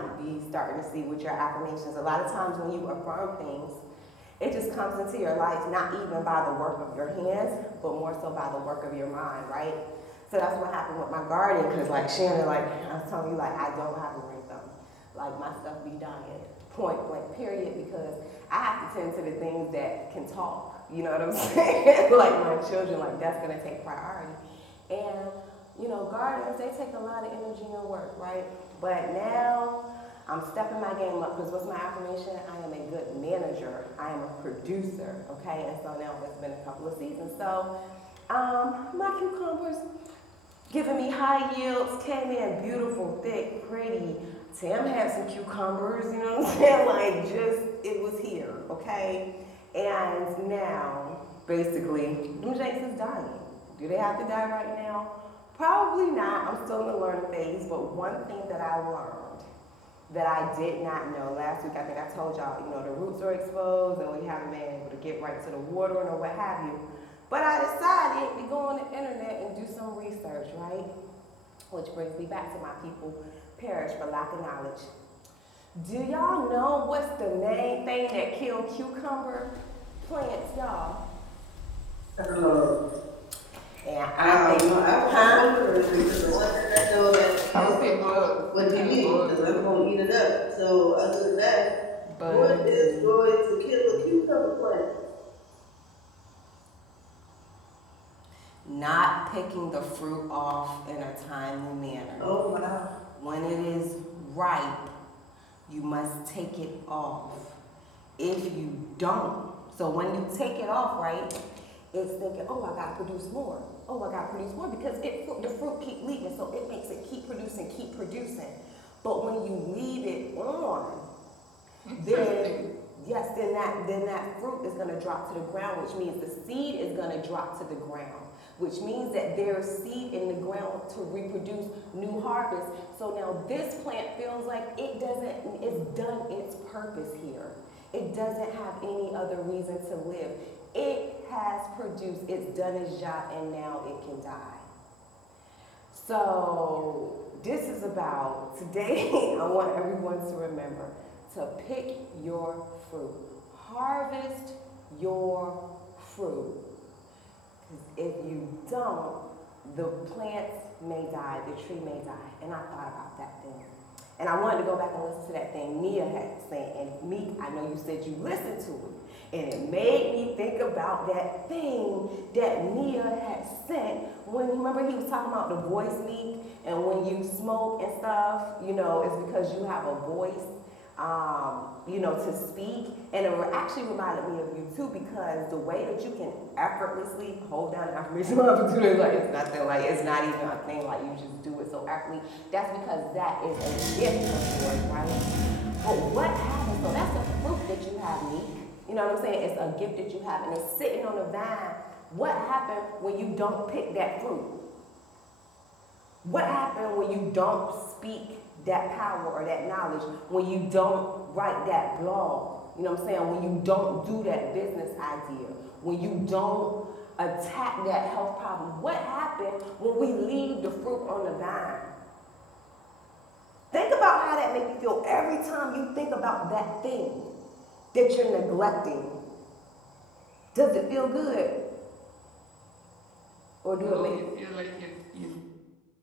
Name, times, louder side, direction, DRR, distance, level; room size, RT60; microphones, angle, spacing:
voice 1, 0.0-40.2 40.6-71.0 71.7-75.0 75.5-79.5 80.0-81.1 83.2-84.6 85.1-85.4 92.1-93.1 93.8-94.1 97.6-102.3 103.2-105.0 105.4-121.1 121.6-122.5 123.0-144.7 145.5-153.1 153.5-156.5 157.1-160.5 160.8-204.4 206.2-212.5 212.7-232.4 233.0-233.2 233.6-234.3 235.1-235.3, equal, 10° right, -2 dB, 2.8 m, -30 dB
sound 1, 79.3-87.5, left 3 dB, 55° left, 0.9 m, -40 dB
voice 2, 82.3-82.8 84.2-87.9 88.5-91.7 92.3-94.9 102.2-102.9, left 2 dB, 85° left, -2 dB, 1.8 m, -23 dB
voice 3, 87.5-89.7 121.8-122.6 233.7-235.4, right 1 dB, 35° right, 0 dB, 2.5 m, -30 dB
sound 2, 193.5-198.6, right 1 dB, 60° right, 2.9 m, -31 dB
15.0 x 5.2 x 4.4 m, 1.3 s
figure-of-eight pair, 75°, 0 cm